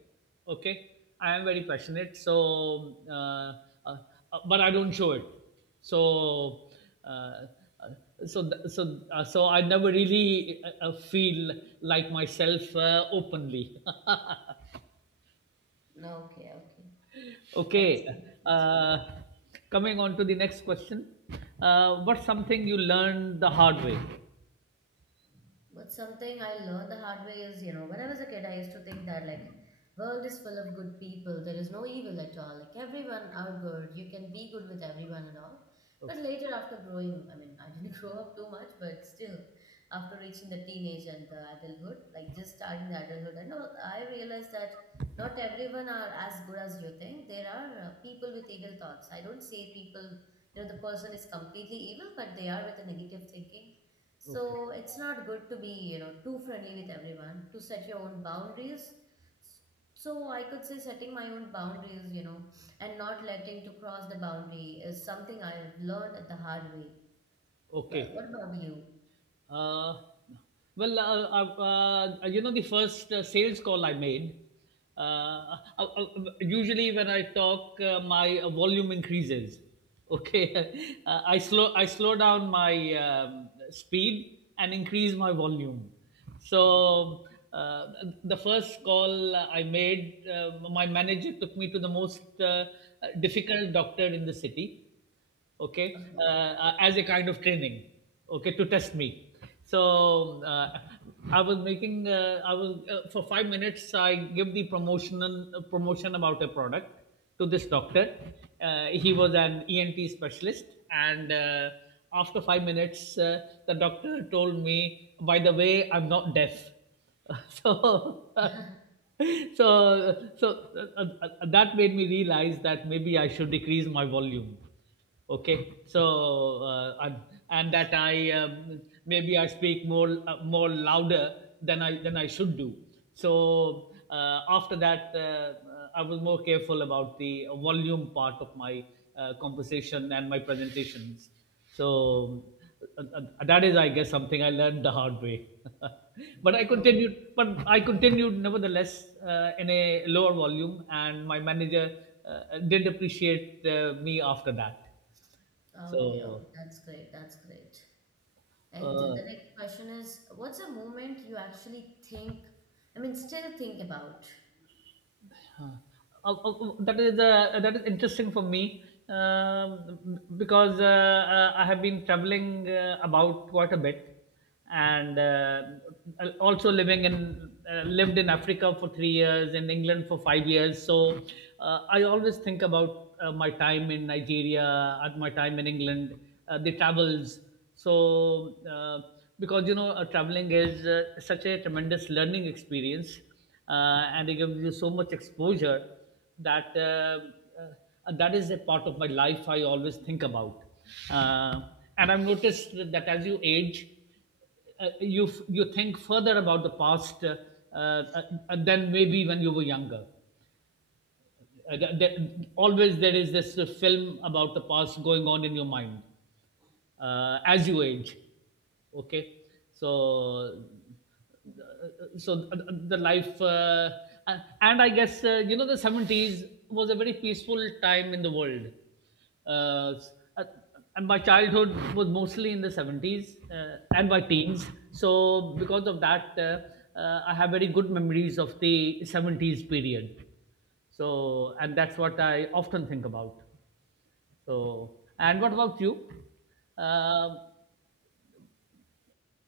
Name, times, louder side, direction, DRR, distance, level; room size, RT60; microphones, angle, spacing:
voice 1, 0.5-0.8 1.2-3.5 3.8-4.0 4.3-5.2 5.8-6.5 7.0-7.5 7.8-11.6 11.8-14.4 17.1-18.1 18.5-19.2 19.7-24.2 54.3-54.4 67.7-68.1 69.5-70.0 70.8-74.3 75.0-79.5 80.1-84.2 84.6-85.9 86.4-87.2 87.5-92.7 93.0-94.7 95.6-97.8 98.3-99.1 99.7-106.8 107.4-108.3 108.6-110.6 110.9-111.7 112.1-113.4 113.7-114.9 115.2-116.7 117.3-118.5 119.2-124.6 125.3-125.6 125.9-127.2 127.5-128.8 129.1-131.3 131.6-132.8 133.2-133.8 134.1-138.8 139.2-141.2 141.8-142.4 143.0-145.4 145.8-145.9 146.2-151.9 152.2-154.7 155.9-156.4 158.8-159.2 165.3-165.8 166.2-168.7 169.1-174.0 174.7-182.9 183.2-186.2 186.5-187.4 187.8-189.0 189.4-193.2 193.7-195.8 196.4-197.7 198.1-200.5 200.9-201.6 202.0-203.8 204.8-207.4 207.7-210.0 211.6-216.0 217.0-218.1 218.9-219.3 219.8-220.8 221.6-224.0 224.3-228.7 229.5-230.0 230.4-230.5 231.0-236.6 236.9-240.1 241.0-243.3 244.5-244.9 245.2-246.2 246.8-247.4, right 5 dB, 55° right, 17 dB, 0.5 m, -27 dB
voice 2, 15.9-17.0 17.7-17.9 18.4-18.9 25.3-44.8 45.2-50.2 50.6-53.7 54.2-58.9 59.4-59.6 60.0-67.0 67.9-68.9 95.9-96.2 118.4-118.8 146.3-147.0 155.7-157.9 158.7-162.5 162.9-164.4, right 1 dB, 20° right, 6 dB, 1.1 m, -41 dB
27.0 x 9.0 x 4.4 m, 0.83 s
head